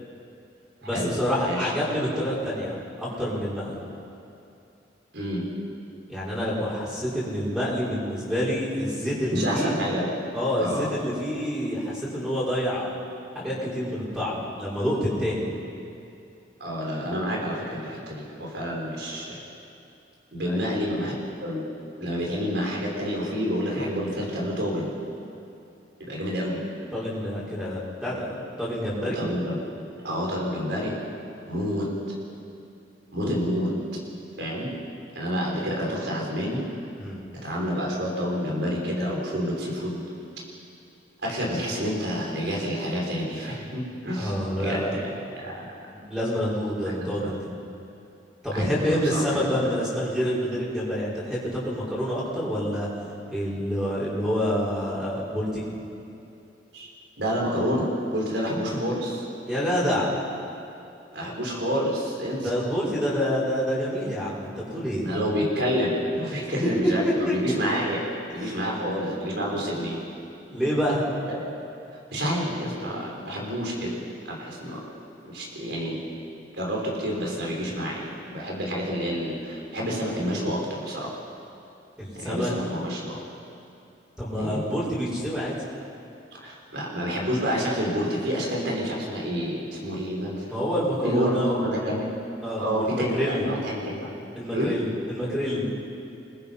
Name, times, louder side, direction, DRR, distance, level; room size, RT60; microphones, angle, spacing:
voice 1, 0.8-3.8 6.1-9.8 10.3-12.9 13.3-15.5 18.6-18.7 20.3-20.6 26.9-29.2 37.0-37.2 44.2-45.1 45.5-45.6 45.9-47.5 48.4-52.9 53.3-55.6 59.5-60.1 62.3-65.1 67.2-67.3 68.4-68.6 70.5-71.0 82.0-82.5 84.2-85.5 90.5-91.6 92.4-93.5 94.3-95.7, equal, 5° right, -8 dB, 5.7 m, -27 dB
voice 2, 5.1-5.5 9.3-10.1 10.6-10.9 16.6-19.4 20.3-21.6 22.0-24.9 26.0-26.7 29.1-29.6 30.0-31.0 31.5-31.9 33.1-33.7 34.4-34.8 35.2-36.6 37.4-40.0 41.2-44.3 44.6-45.0 45.3-45.6 46.9-47.1 48.5-49.7 56.7-56.9 57.2-59.3 61.1-62.5 65.0-68.0 68.3-70.0 71.3-71.4 72.1-74.0 74.3-74.8 75.2-76.0 76.5-81.1 82.1-83.2 84.4-84.6 86.3-90.5 91.0-92.1 92.6-94.0 94.5-94.7, equal, 70° right, -3 dB, 5.5 m, -28 dB
28.0 x 21.0 x 5.7 m, 2.7 s
head